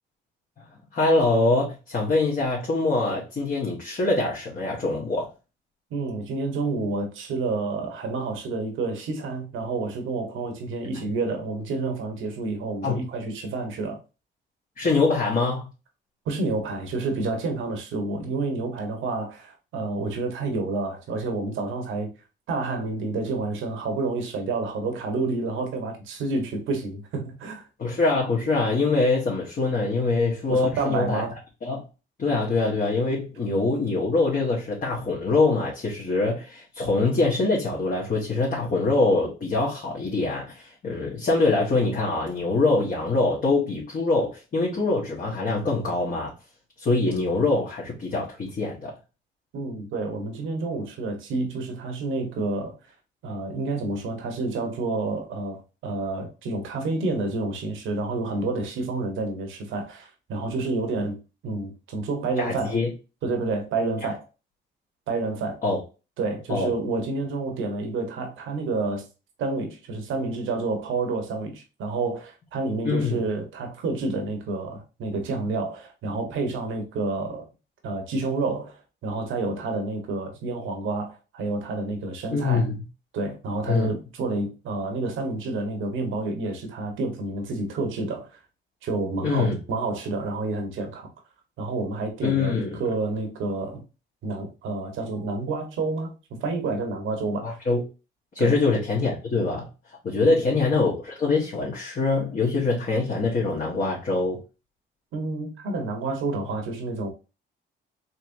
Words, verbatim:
Hello，想问一下，周末今天你吃了点儿什么呀？中午？嗯，今天中午我吃了还蛮好吃的一个西餐，然后我是跟我朋友今天一起约的，我们健身房结束以后，我们就一块去吃饭去了。是牛排吗？不是牛排，就是比较健康的食物，因为牛排的话，呃，我觉得太油了，而且我们早上才大汗淋漓的健完身，好不容易甩掉了好多卡路里，然后再把它吃进去，不行，不是啊，不是啊，因为怎么说呢？因为说吃补充蛋牛排它白吗？比较，对啊，对啊，对啊，因为牛牛肉这个是大红肉嘛，其实从健身的角度来说，其实大红肉比较好一点。嗯，相对来说，你看啊，牛肉、羊肉都比猪肉，因为猪肉脂肪含量更高嘛，所以牛肉还是比较推荐的。嗯，对，我们今天中午吃的鸡，就是它是那个，呃，应该怎么说？它是叫做呃呃这种咖啡店的这种形式，然后有很多的西方人在里面吃饭，然后就是有点，嗯，怎么说白人饭？炸鸡，不对不对，白人饭，白人饭。哦对，就是哦。我今天中午点了一个他他那个 sandwich，就是三明治叫做 Power Door Sandwich，然后它里面就嗯。是它特制的那个那个酱料，然后配上那个呃鸡胸肉。然后再有它的那个腌黄瓜，还有它的那个生菜，嗯对，然后他就嗯。做了一呃那个三明治的那个面包也也是他店铺里面自己特制的，就蛮好嗯蛮好吃的，然后也很健康。然后我们还点了一嗯。个那个南呃叫做南瓜粥吗？就翻译过来叫南瓜粥吧。花粥其实对，就是甜甜的，对吧？我觉得甜甜的我不是特别喜欢吃，尤其是甜甜的这种南瓜粥。嗯，它的南瓜粥的话就是那种。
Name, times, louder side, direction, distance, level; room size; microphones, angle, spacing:
voice 1, 0.9-5.3 11.0-11.1 12.8-13.0 14.8-15.7 27.8-31.2 31.6-31.8 32.2-46.3 46.8-48.9 62.4-62.9 65.6-65.8 66.5-66.7 72.8-73.2 82.3-82.8 83.7-83.9 89.2-89.6 92.2-92.8 97.4-97.8 98.3-99.7 100.0-104.4, left 3 dB, 45° left, 1.3 m, -24 dB
voice 2, 5.9-14.0 16.3-22.1 22.5-27.7 30.5-31.4 49.5-52.8 53.2-61.2 61.4-62.8 63.2-64.3 65.1-65.6 66.2-69.0 69.4-77.4 77.8-82.6 83.1-88.4 88.8-91.1 91.6-93.8 94.2-97.6 98.4-98.6 100.2-100.5 105.1-107.1, right 3 dB, 80° right, 1.2 m, -29 dB
4.2 x 3.0 x 2.6 m
cardioid pair, 90°, 20 cm